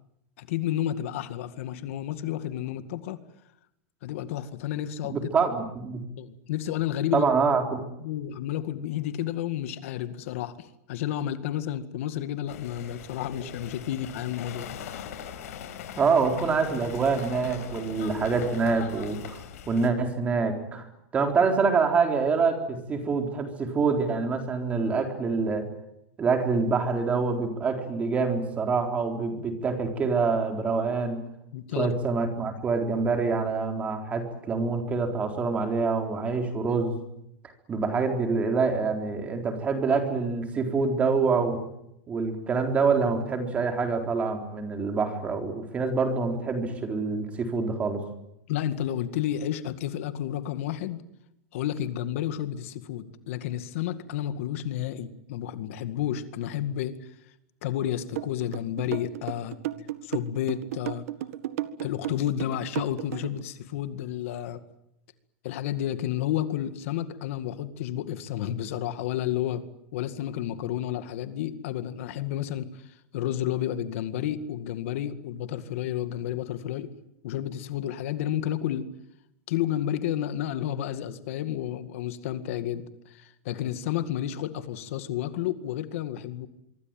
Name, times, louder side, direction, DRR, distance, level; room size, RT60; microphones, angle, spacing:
voice 1, 0.4-3.2 4.0-5.2 6.2-7.3 8.0-14.7 31.5-31.9 48.5-51.0 51.5-57.1 57.6-59.6 60.0-61.1 61.8-64.6 65.4-69.6 69.9-76.9 77.2-78.9 79.5-86.5, left 11 dB, 60° left, 11 dB, 2.1 m, -31 dB
voice 2, 5.0-6.0 7.1-7.8 16.0-20.9 21.1-25.7 26.2-31.2 31.8-36.9 37.7-41.6 42.1-48.0, right 4 dB, 15° right, 5 dB, 4.1 m, -26 dB
sound 1, 12.5-19.9, left 9 dB, 80° left, 5.5 m, -41 dB
sound 2, 58.2-63.4, right 14 dB, 70° right, 1.9 m, -33 dB
25.0 x 24.0 x 9.1 m, 0.81 s
supercardioid pair, 170°, 8 cm